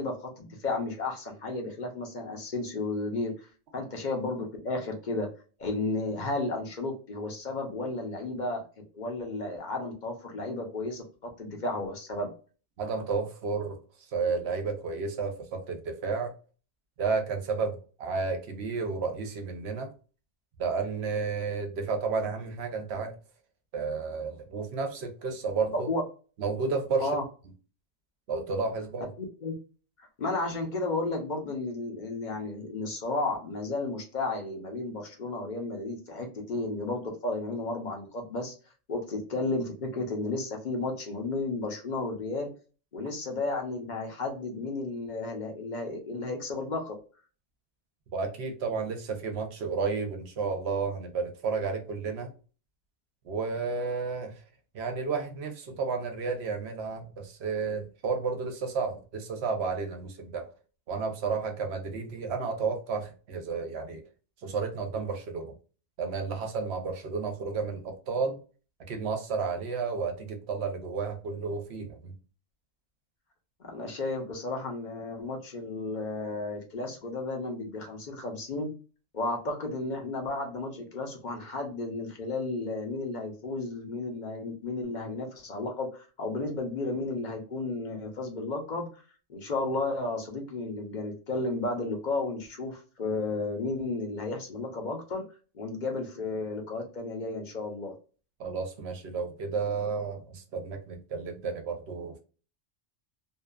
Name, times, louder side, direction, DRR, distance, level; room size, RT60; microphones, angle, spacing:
voice 1, 0.0-3.5 3.7-5.3 5.6-8.6 8.9-11.0 11.4-12.3 25.7-26.0 27.0-27.2 29.4-29.5 30.2-38.5 38.9-42.5 42.9-47.0 73.6-78.7 79.1-88.9 89.3-95.2 95.5-97.9, left 2 dB, 50° left, 2 dB, 0.7 m, -33 dB
voice 2, 12.8-13.8 14.1-16.3 17.0-19.9 20.6-23.2 23.7-25.9 26.4-27.1 28.3-29.1 48.1-52.3 53.2-54.4 54.7-60.5 60.9-64.0 64.4-65.5 66.0-68.4 68.9-72.1 98.4-102.1, right 4 dB, 70° right, 5 dB, 0.9 m, -32 dB
2.6 x 2.3 x 2.2 m, 0.36 s
omnidirectional pair, 1.2 m